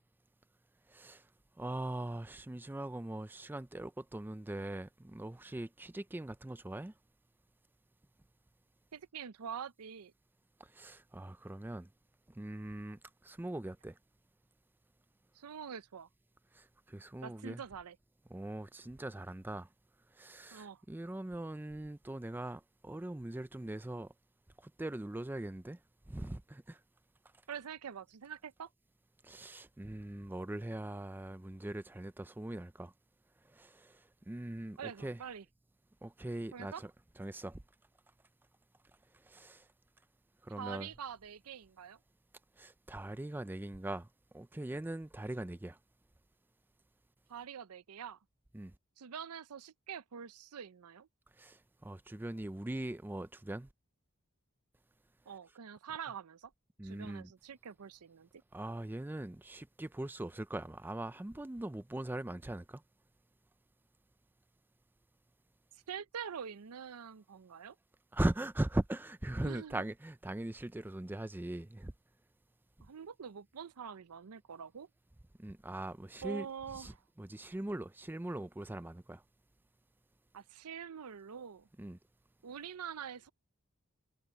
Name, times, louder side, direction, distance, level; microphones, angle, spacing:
voice 1, 0.9-1.2 1.6-6.9 10.6-11.9 12.3-14.0 16.5-17.6 18.3-19.7 20.2-24.1 24.6-25.8 26.1-26.8 29.2-32.9 33.5-35.2 36.0-36.9 37.2-37.6 39.2-39.7 40.4-40.9 42.6-44.1 44.3-45.8 48.5-48.7 51.4-53.7 56.8-57.3 58.5-62.8 68.1-71.9 75.4-76.5 76.8-79.2 81.8-82.0, right 1 dB, 10° right, 0.3 m, -41 dB
voice 2, 8.9-10.1 15.3-16.1 17.2-18.0 20.5-20.8 27.5-28.7 34.8-35.4 36.5-36.8 40.6-42.0 47.3-48.2 49.0-51.1 55.3-56.5 56.8-58.3 65.9-67.8 69.4-69.8 72.8-74.9 76.2-77.0 80.3-81.7 82.4-83.3, right 7 dB, 85° right, 0.6 m, -45 dB
head